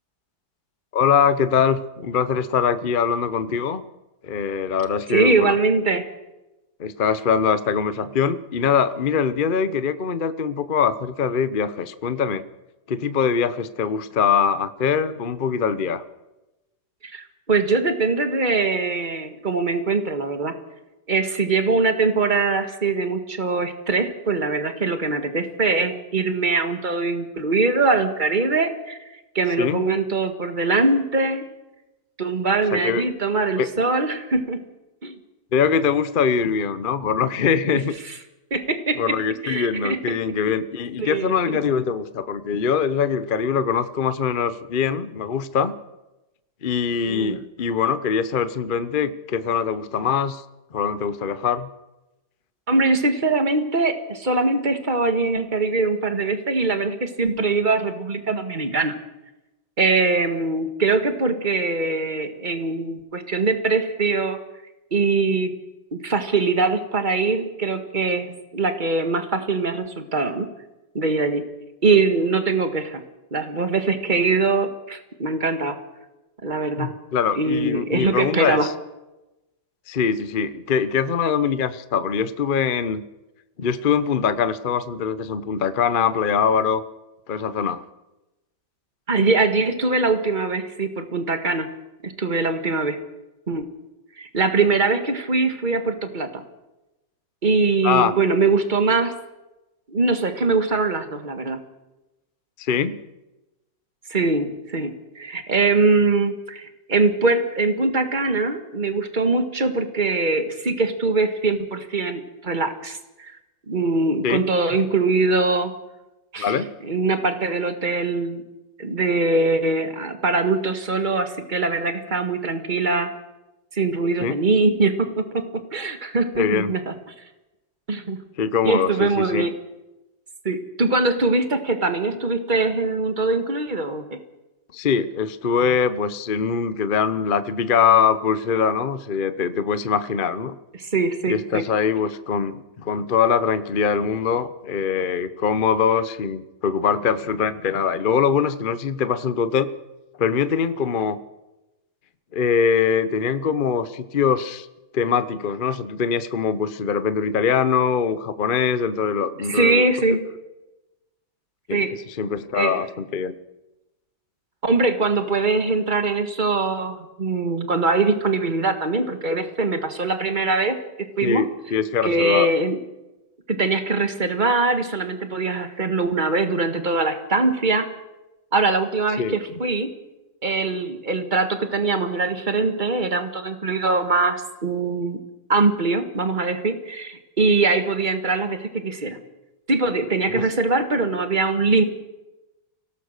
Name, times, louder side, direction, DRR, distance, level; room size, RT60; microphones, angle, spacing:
voice 1, 0.9-3.8 4.2-5.6 6.8-12.4 12.9-16.0 29.6-29.8 32.7-33.0 33.6-33.7 35.5-37.9 39.0-45.7 46.6-50.4 50.7-51.7 76.8-78.7 79.9-83.0 83.6-86.8 87.3-87.8 97.8-98.1 102.6-103.0 114.2-114.4 116.4-116.7 124.2-124.4 126.4-126.7 128.4-129.5 134.7-140.5 141.3-149.7 150.2-151.2 152.3-154.7 154.9-159.9 161.7-161.8 162.2-163.3 171.2-172.5 179.2-179.6 190.3-190.4, left 7 dB, 45° left, 13 dB, 0.7 m, -22 dB
voice 2, 5.1-6.0 17.0-20.5 21.1-29.0 29.4-31.4 32.2-34.6 35.0-35.2 38.0-38.1 38.5-39.2 39.4-40.2 41.0-41.6 47.0-47.4 52.7-58.9 59.8-64.4 64.9-65.5 65.9-70.5 71.0-71.5 71.8-73.0 73.3-75.8 76.4-76.9 77.4-78.7 89.1-91.7 92.0-93.0 93.5-93.7 94.2-96.4 97.4-99.2 99.9-101.6 104.1-113.3 113.7-115.7 116.3-118.4 118.8-123.1 123.7-126.9 127.9-128.2 128.6-129.5 130.5-134.2 140.8-141.6 159.4-160.2 161.7-161.9 162.5-162.8 164.6-170.8 171.2-171.4 172.0-172.8 173.5-177.9 178.5-179.9 180.4-185.2 185.5-189.2 189.7-191.8, right 3 dB, 25° right, 8 dB, 1.8 m, -22 dB
24.5 x 17.5 x 6.6 m, 1.0 s
omnidirectional pair, 2.1 m